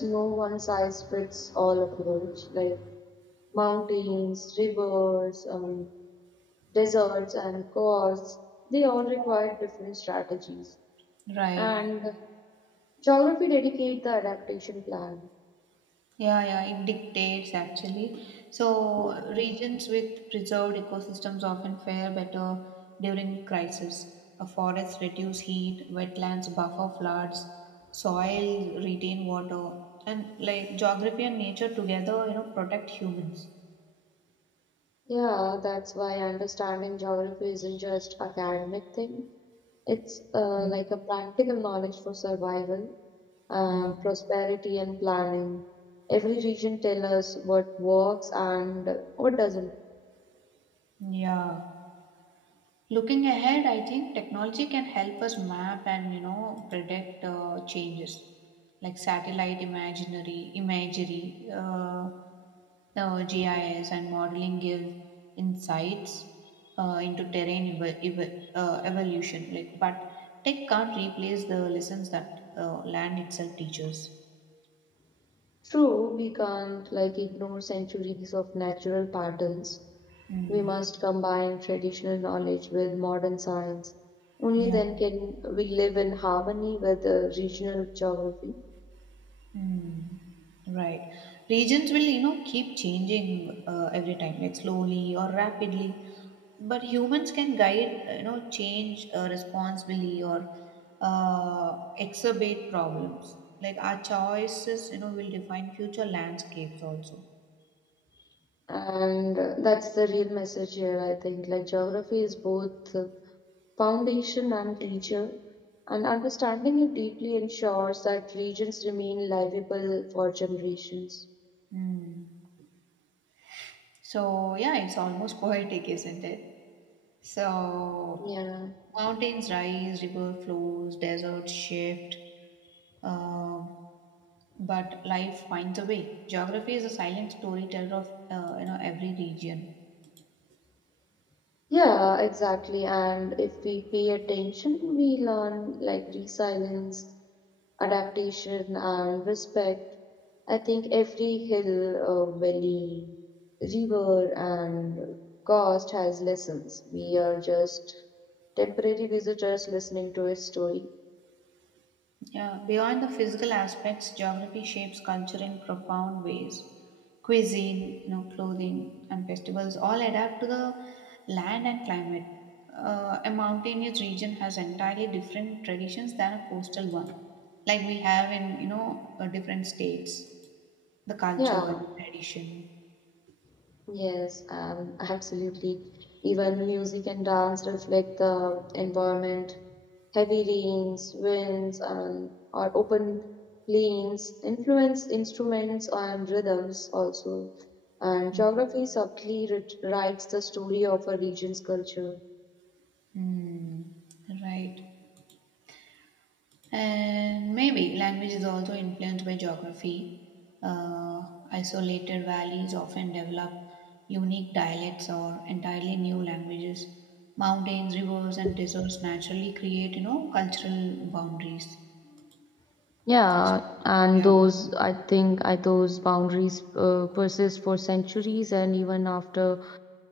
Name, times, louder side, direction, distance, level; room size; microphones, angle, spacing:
voice 1, 0.0-2.8 3.5-5.9 6.7-8.3 8.7-10.7 11.6-12.2 13.0-15.3 19.0-19.1 35.1-39.3 39.9-42.9 43.5-45.6 46.1-49.7 75.6-79.8 80.5-83.9 84.4-88.5 108.7-113.1 113.8-115.4 115.9-121.2 128.2-128.8 141.7-147.0 147.8-149.8 150.5-153.2 153.6-155.2 155.5-158.0 158.6-160.9 181.4-181.8 183.9-185.8 186.2-189.6 190.1-193.3 193.7-197.5 198.0-202.2 218.4-218.5 222.1-222.2 223.1-229.8, left 3 dB, 20° left, 0.7 m, -27 dB
voice 2, 11.3-11.7 16.2-22.6 23.0-24.0 24.4-27.4 27.9-29.7 30.1-33.5 40.6-40.7 43.7-43.9 51.0-51.6 52.9-58.2 58.8-62.1 62.9-64.9 65.4-66.2 66.8-70.0 70.4-72.3 72.5-74.1 80.3-80.8 84.6-84.8 89.5-90.2 90.7-96.2 96.6-100.5 101.0-103.3 103.6-107.2 121.7-122.3 123.4-123.8 124.0-126.4 127.2-128.2 128.9-132.0 133.0-133.7 134.6-139.7 157.0-157.2 162.2-166.6 167.2-172.2 172.7-177.2 177.7-180.2 181.1-182.6 198.3-198.4 203.1-203.9 204.3-204.7 205.7-205.9 206.7-210.1 210.6-213.5 214.1-216.9 217.4-221.8 224.2-224.3, right 8 dB, 70° right, 1.5 m, -30 dB
sound 1, 84.6-90.7, right 2 dB, 10° right, 4.2 m, -50 dB
24.5 x 15.0 x 8.8 m
cardioid pair, 90°, 20 cm